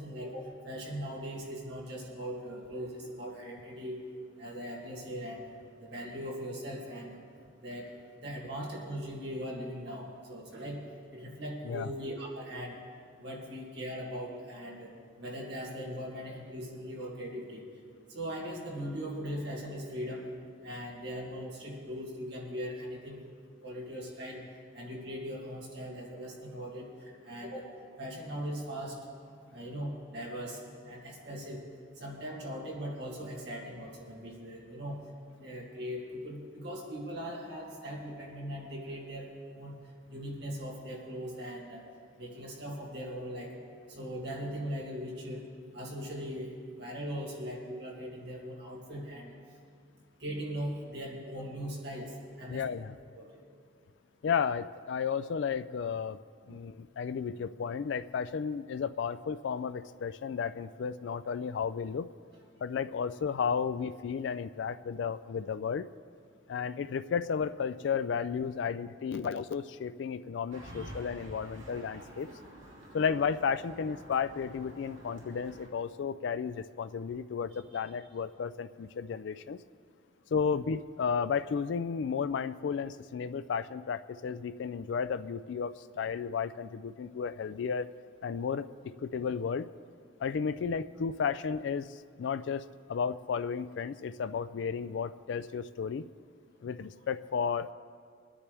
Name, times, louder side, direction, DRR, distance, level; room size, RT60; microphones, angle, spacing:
voice 1, 0.0-4.0 4.4-5.5 5.8-7.3 7.6-7.9 8.2-10.9 11.1-12.8 13.2-17.7 18.1-20.3 20.6-23.2 23.6-24.4 24.7-27.7 28.0-29.0 29.5-30.6 30.8-31.6 32.0-35.0 35.4-39.8 40.1-41.8 42.2-43.6 43.9-45.4 45.7-49.4 50.2-52.7 53.1-53.4 56.5-56.6 70.7-70.9 77.5-77.6, equal, 55° right, -3 dB, 2.3 m, -40 dB
voice 2, 52.5-52.9 54.2-56.2 56.5-62.1 62.6-65.9 66.5-72.3 72.9-79.6 80.3-87.9 88.2-89.7 90.2-96.1 96.6-97.7, left 6 dB, 65° left, 12 dB, 0.3 m, -33 dB
sound 1, 70.5-75.7, right 1 dB, 80° right, 2.7 m, -49 dB
22.5 x 10.0 x 3.4 m, 2.2 s
head